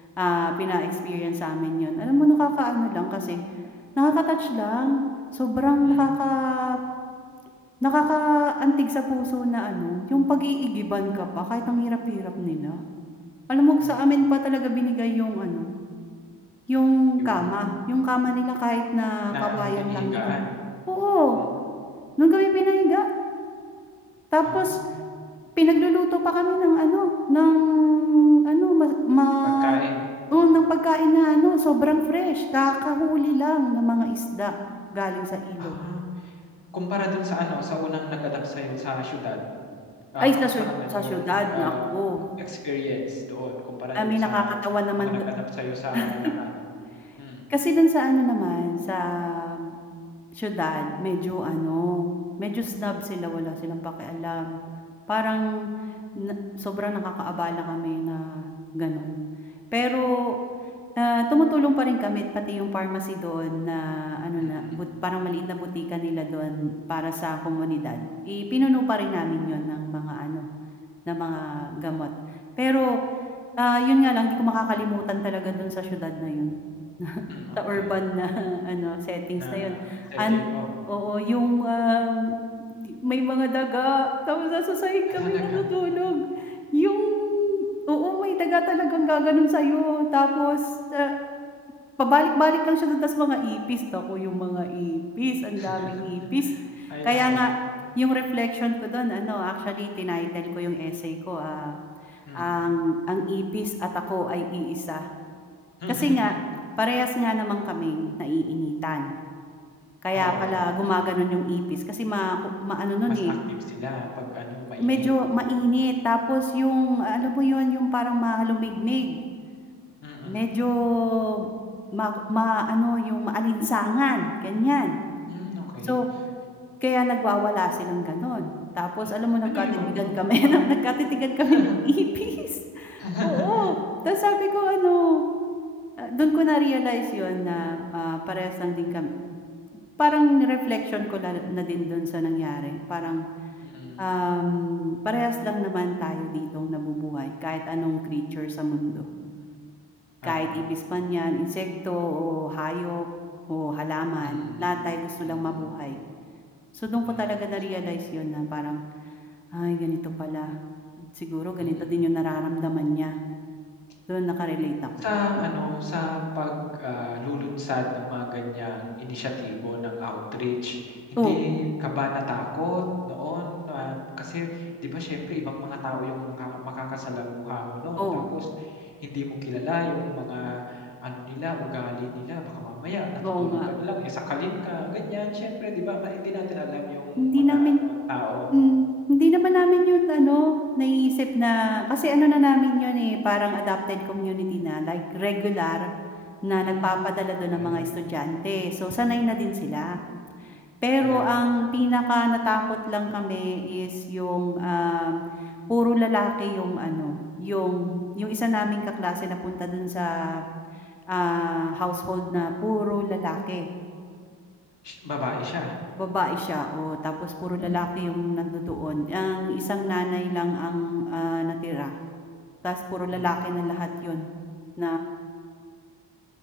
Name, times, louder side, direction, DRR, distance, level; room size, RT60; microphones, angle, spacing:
voice 1, 0.2-3.4 4.0-5.0 5.3-6.8 7.8-12.8 13.5-15.7 16.7-20.4 20.9-21.4 22.2-23.1 24.3-24.8 25.6-29.8 30.3-34.5 34.9-35.8 40.2-42.3 43.9-45.2 45.9-46.1 47.5-49.7 50.3-54.6 55.1-55.7 56.1-58.5 58.7-59.2 59.7-60.4 61.0-70.5 71.1-72.1 72.6-73.0 73.6-76.6 77.0-77.2 77.6-80.4 80.9-82.3 82.6-90.6 90.9-91.1 92.0-96.5 96.8-97.5 98.0-101.8 102.1-105.1 106.0-106.3 106.8-109.1 110.0-113.3 114.8-119.2 120.3-121.5 121.9-125.0 125.8-126.1 126.8-133.7 134.0-135.2 136.0-139.1 140.0-143.3 144.0-149.1 150.2-153.1 153.5-156.0 156.8-158.8 159.5-160.6 161.0-163.2 164.1-164.7 171.2-171.4 178.0-178.3 183.2-183.7 187.2-187.8 188.5-195.9 196.4-200.0 200.8-210.5 211.1-213.7 216.0-221.9 222.6-224.3 224.8-225.0, left 1 dB, 5° left, 5 dB, 0.3 m, -24 dB
voice 2, 17.2-17.6 19.3-20.6 21.5-21.6 24.4-25.1 29.6-30.0 35.6-36.4 36.7-39.4 40.1-41.9 42.5-44.5 45.0-46.5 47.2-47.4 64.4-64.8 77.3-77.9 79.4-80.7 85.2-85.6 95.6-96.0 96.4-96.5 96.9-97.4 102.3-102.5 105.8-106.2 110.1-110.6 113.1-115.1 120.0-120.4 125.3-126.0 129.4-130.6 131.4-131.7 133.0-133.7 143.6-144.0 150.2-150.6 154.2-154.6 155.2-155.6 157.0-157.4 161.6-161.9 165.0-188.5 196.6-197.0 197.4-197.9 201.0-201.3 201.6-201.7 214.8-215.8 217.4-217.9 223.1-223.3, left 3 dB, 70° left, 1 dB, 1.1 m, -31 dB
10.0 x 3.7 x 4.6 m, 2.1 s
wide cardioid pair, 105°, 43 cm